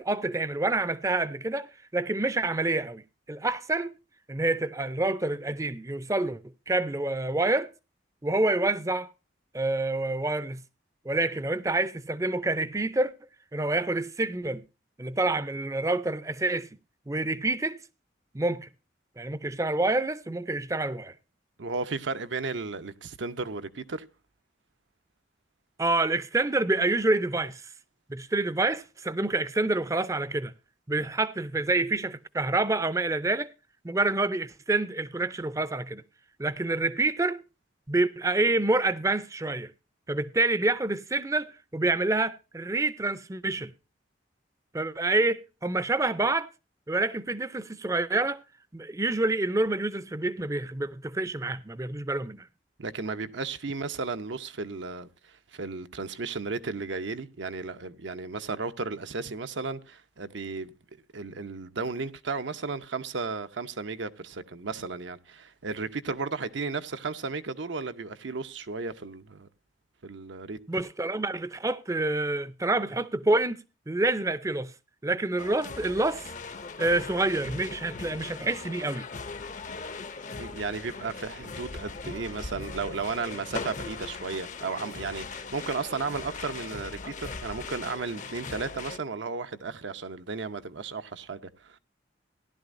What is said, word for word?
تحط تعمل، وانا عملتها قبل كده لكن مش عمليه قوي. الاحسن ان هي تبقى الراوتر القديم يوصل له كابل وايرد وهو يوزع وايرلس، ولكن لو انت عايز تستخدمه كريبيتر ان هو ياخد السيجنال اللي طالعه من الراوتر الاساسي ويريبيتد، ممكن يعني ممكن يشتغل وايرلس وممكن يشتغل واير. وهو في فرق بين الاكستندر والريبيتر؟ اه الاكستندر بيبقى يوجوالي ديفايس، بتشتري ديفايس تستخدمه كاكستندر وخلاص على كده، بيتحط في زي فيشه في الكهرباء او ما الى ذلك، مجرد ان هو بيكستند الكونكشن وخلاص على كده. لكن الريبيتر بيبقى ايه مور ادفانسد شويه، فبالتالي بياخد السيجنال وبيعمل لها ري ترانسميشن، فبقى ايه هم شبه بعض ولكن في ديفرنس صغيره. يوجوالي النورمال يوزرز في البيت ما بتفرقش معاهم، ما بياخدوش بالهم منها. لكن ما بيبقاش فيه مثلا لوس في ال في الترانسميشن ريت اللي جاي لي، يعني يعني مثلا الراوتر الاساسي مثلا الداون لينك بتاعه مثلا خمسة خمسة ميجا بير سكند مثلا، يعني الريبيتر برضه هيديني نفس ال خمسة ميجا دول ولا بيبقى فيه لوس شويه في ال في الريت؟ بص طالما بتحط طالما بتحط بوينت لازم يبقى فيه لوس، لكن اللوس اللوس صغير مش هت... مش هتحس بيه قوي. يعني بيبقى في حدود قد ايه مثلا لو لو انا المسافه بعيده شويه، او يعني ممكن اصلا اعمل اكتر من ريبيتر؟ انا ممكن اعمل اتنين تلاته مثلا ولا هو واحد اخري عشان الدنيا ما تبقاش اوحش حاجه؟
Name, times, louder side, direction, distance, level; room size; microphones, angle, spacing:
voice 1, 0.0-3.0 3.3-3.9 4.3-6.4 6.7-7.7 8.2-9.1 9.5-10.6 11.1-13.1 13.5-14.6 15.0-16.7 17.1-17.8 18.3-18.7 19.2-21.1 25.8-27.6 28.1-30.5 30.9-33.5 33.8-36.0 36.4-37.4 37.9-39.7 40.1-43.7 44.7-46.5 46.9-48.4 48.7-52.5 70.7-74.7 75.0-76.3 76.8-79.1, right 2 dB, 15° right, 0.5 m, -27 dB
voice 2, 21.6-24.0 52.8-60.7 61.1-69.5 70.0-70.6 80.4-91.8, right 4 dB, 80° right, 0.8 m, -34 dB
sound 1, 75.4-89.0, left 4 dB, 40° left, 0.6 m, -39 dB
16.0 x 11.5 x 2.5 m
head